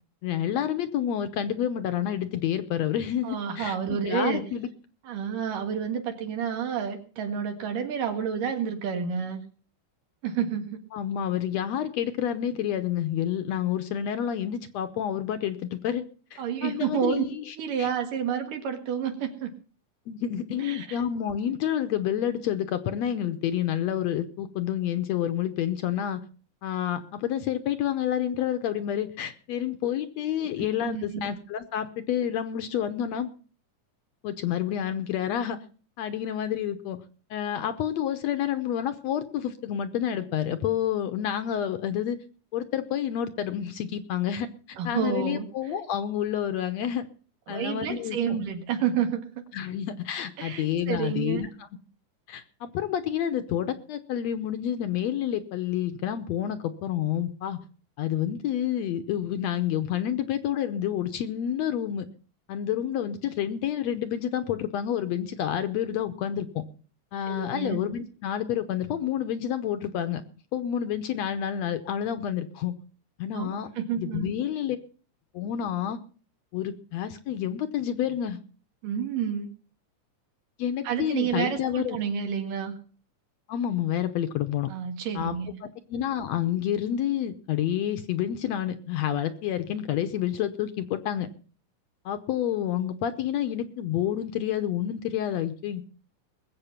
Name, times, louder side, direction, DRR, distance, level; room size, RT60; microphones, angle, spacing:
voice 1, 0.2-4.7 10.9-16.1 16.3-17.9 20.1-26.2 26.6-33.3 34.2-35.6 36.0-37.0 37.3-42.2 42.5-44.5 44.8-47.1 47.5-48.5 49.5-51.5 52.3-57.6 58.0-62.1 62.5-66.5 67.1-70.2 70.5-72.7 73.2-73.7 74.0-74.8 75.3-76.0 76.5-78.4 80.6-82.0 83.5-84.7 85.2-91.3 92.1-95.8, left 10 dB, 70° left, 10 dB, 1.8 m, -29 dB
voice 2, 3.2-4.4 5.0-9.4 10.2-10.8 16.4-17.2 17.6-19.5 20.6-21.0 30.9-31.3 44.8-45.5 47.5-49.5 50.4-51.4 67.3-67.8 73.3-74.3 78.8-79.5 80.8-82.7 84.7-85.6, right 8 dB, 85° right, 5 dB, 3.4 m, -29 dB
20.5 x 7.9 x 5.8 m, 0.40 s
omnidirectional pair, 3.7 m